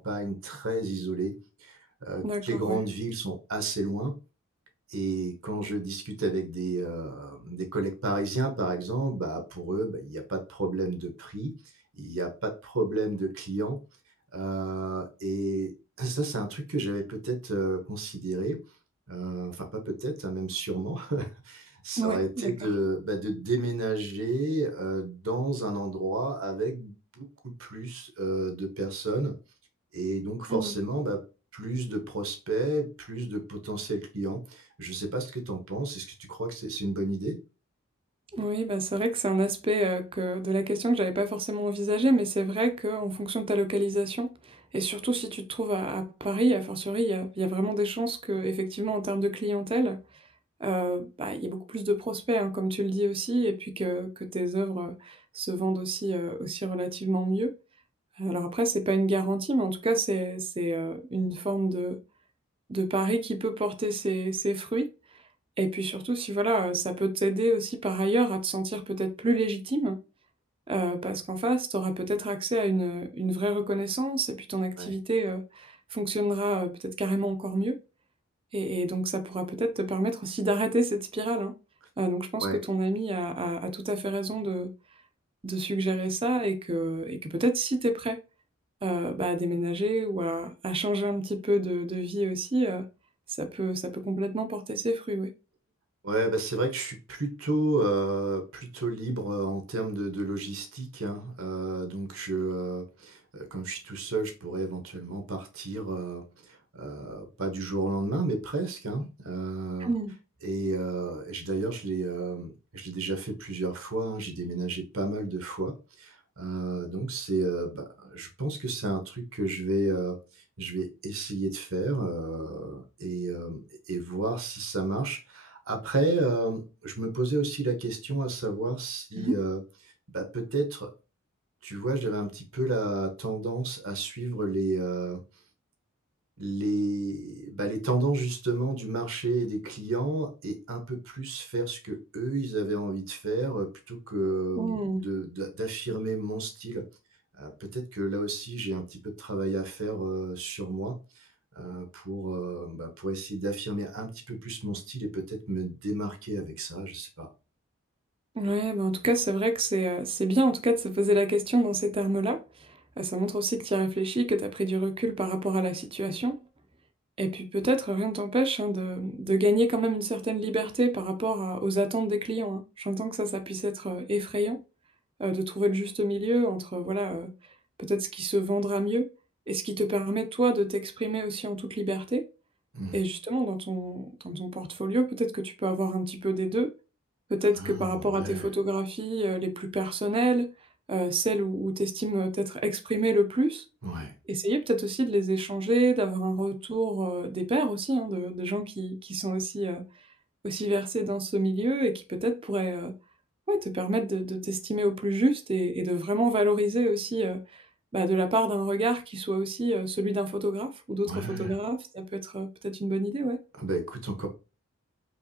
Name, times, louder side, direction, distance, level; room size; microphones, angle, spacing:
voice 1, 0.0-4.2 4.9-11.5 12.0-13.8 14.3-15.7 16.0-18.6 19.1-29.3 29.9-31.2 31.5-37.4 74.8-74.9 82.4-82.6 96.0-109.9 110.4-120.2 120.6-130.9 131.6-135.2 136.4-146.8 147.4-151.3 151.5-157.3 182.7-183.0 187.5-188.5 193.8-194.1 211.1-211.6 213.6-214.3, right 2 dB, 75° right, 1.2 m, -31 dB
voice 2, 2.2-2.8 22.0-22.7 30.5-30.7 38.3-50.0 50.6-57.5 58.2-62.0 62.7-64.9 65.6-70.0 70.7-77.8 78.5-81.5 82.0-84.7 85.4-88.2 88.8-92.9 93.4-95.3 109.8-110.1 129.2-129.3 144.6-145.0 158.4-162.7 163.0-166.4 167.2-174.6 175.2-177.3 177.8-179.1 179.5-182.3 182.9-186.7 187.3-190.5 190.9-193.6 194.3-199.8 200.4-202.9 203.5-207.6 207.9-213.4, right 1 dB, 25° right, 0.5 m, -28 dB
4.8 x 3.1 x 2.8 m
head